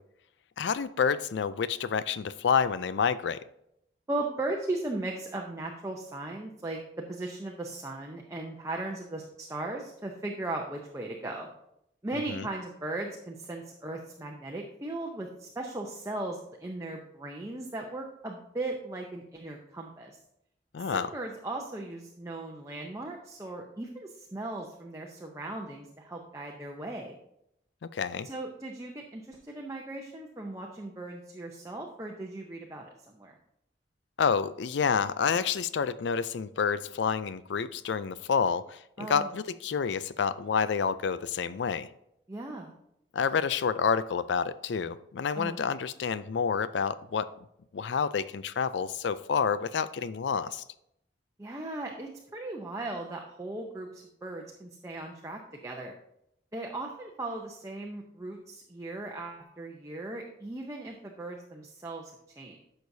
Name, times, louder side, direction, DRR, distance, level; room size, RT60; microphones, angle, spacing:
voice 1, 0.6-3.4 12.3-12.5 20.7-21.1 27.8-28.3 34.2-41.9 43.1-47.3 47.7-50.6, left 6 dB, 85° left, 15 dB, 0.4 m, -29 dB
voice 2, 4.1-11.5 12.0-20.2 20.8-27.2 28.2-33.4 39.0-39.4 42.3-42.7 45.3-45.6 51.4-55.9 56.5-62.6, right 2 dB, 15° right, 0 dB, 0.7 m, -37 dB
10.5 x 6.6 x 2.7 m, 0.78 s
head